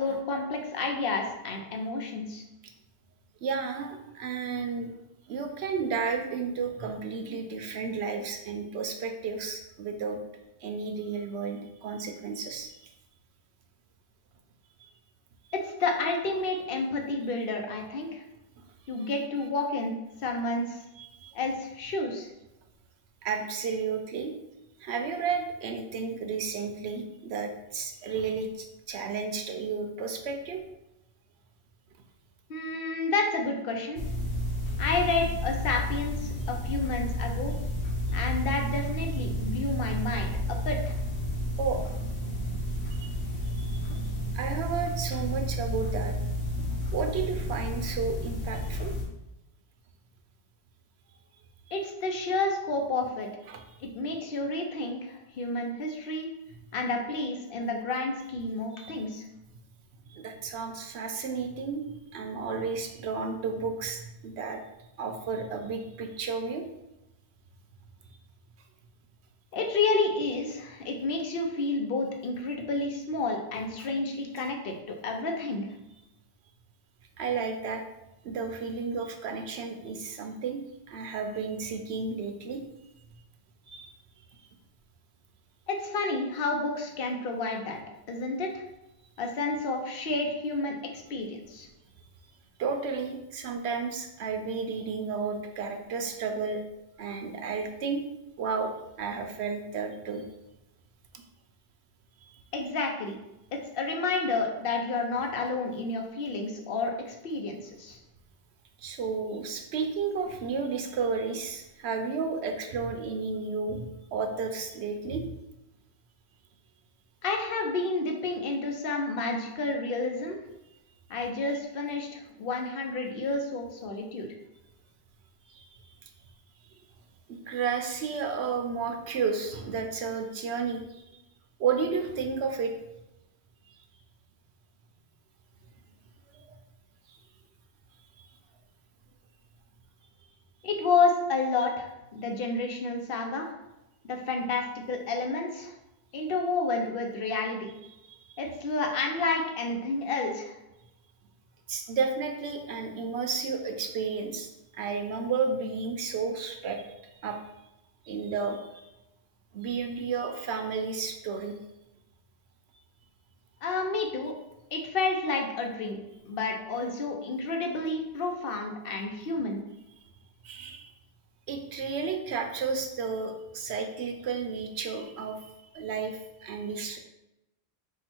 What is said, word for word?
explore complex ideas and emotions. Yeah, and you can dive into completely different lives and perspectives without any real world consequences. It's the ultimate empathy builder, I think. You get to walk in someone else's shoes. Absolutely. Have you read anything recently that's really ch- challenged your perspective? Hmm, that's a good question. I read A Sapiens a few months ago, and that definitely blew my mind a bit. Oh, I have heard so much about that. What did you find so impactful? It's the sheer scope of it. It makes you rethink human history and our place in the grand scheme of things. That sounds fascinating. I'm always drawn to books that offer a big picture view. It really is. It makes you feel both incredibly small and strangely connected to everything. I like that. The feeling of connection is something I have been seeking lately. It's funny how books can provide that, isn't it? A sense of shared human experience. Totally. Sometimes I'll be reading about character struggle and I'll think, wow, I have felt that too. Exactly. It's a reminder that you're not alone in your feelings or experiences. So, speaking of new discoveries, have you explored any new authors lately? I have been dipping into some magical realism. I just finished one hundred Years of Solitude. Gracia Marcus, that's a journey. What did you think of it? It was a lot, the generational saga, the fantastical elements interwoven with reality. It's l- unlike anything else. It's definitely an immersive experience. I remember being so swept up in the Beauty family story. Uh, me too. It felt like a dream, but also incredibly profound and human. It really captures the cyclical nature of life and history.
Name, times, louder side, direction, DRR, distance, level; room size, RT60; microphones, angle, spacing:
voice 1, 0.0-2.4 15.6-18.2 18.9-20.8 21.3-22.3 32.5-34.0 34.8-37.5 38.1-41.0 51.7-53.3 53.8-56.3 56.7-59.2 69.5-75.7 85.7-87.8 88.1-88.6 89.2-91.7 102.5-103.2 103.5-108.0 117.2-120.4 121.1-124.3 140.6-143.5 144.0-145.7 146.1-147.7 148.4-150.5 163.6-164.3 164.7-166.0 166.2-169.6, left 3 dB, 60° left, 3 dB, 0.9 m, -30 dB
voice 2, 3.4-4.9 5.3-10.2 10.6-12.9 14.8-14.9 18.6-18.7 19.0-19.1 21.0-21.3 23.2-24.3 24.8-30.6 41.6-41.9 42.9-43.1 43.6-43.9 44.3-46.1 46.9-48.9 53.5-53.6 58.7-59.0 60.1-61.9 62.1-64.6 65.0-66.6 77.2-77.8 78.2-80.6 80.9-82.6 83.7-83.9 92.6-96.6 97.0-98.0 98.4-98.7 99.0-100.2 102.2-102.4 108.8-113.9 114.1-115.3 125.5-126.0 127.3-131.0 131.6-132.7 136.3-136.5 137.1-137.2 138.2-138.3 148.1-148.2 151.7-156.8 157.2-157.4 158.1-158.9 159.5-161.5 170.4-170.9 171.5-175.4 175.7-177.0, right 5 dB, 75° right, 4 dB, 0.9 m, -32 dB
sound 1, 34.0-49.1, equal, 75° left, 1.1 m, -31 dB
4.6 x 2.4 x 4.4 m, 0.92 s
omnidirectional pair, 1.1 m